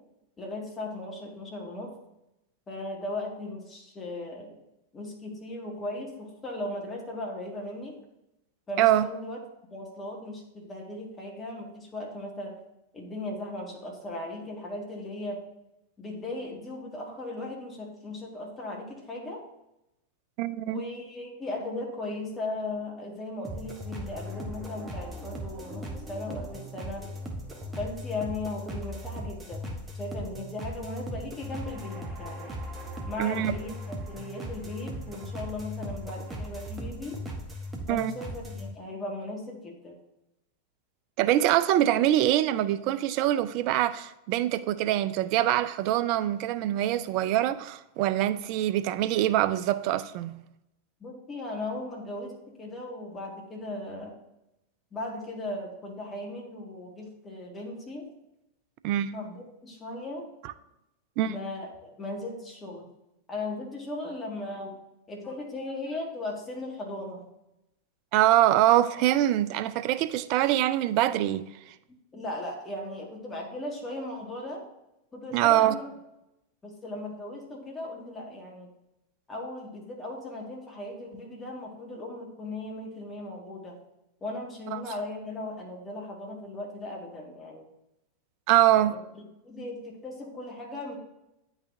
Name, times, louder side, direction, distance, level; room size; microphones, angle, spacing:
voice 1, 0.4-1.9 2.7-4.6 4.9-8.0 8.7-9.4 9.7-12.5 12.9-15.4 16.0-19.4 20.7-27.1 27.8-32.6 33.0-37.2 37.9-40.0 51.0-54.2 54.9-58.1 59.1-60.3 61.2-62.9 63.3-64.8 65.1-67.2 72.1-74.7 75.1-75.9 76.6-78.7 79.3-83.8 84.2-87.7 88.7-88.9 89.1-91.0, left 2 dB, 20° left, 1.7 m, -37 dB
voice 2, 20.4-20.8 33.2-33.5 37.9-38.1 41.2-50.4 58.8-59.1 61.2-61.3 68.1-71.4 75.3-75.8 84.7-84.8 88.5-89.0, right 13 dB, 45° right, 0.3 m, -24 dB
sound 1, 23.4-38.7, equal, 15° right, 1.1 m, -38 dB
9.7 x 4.0 x 2.6 m
figure-of-eight pair, 90°, 0 cm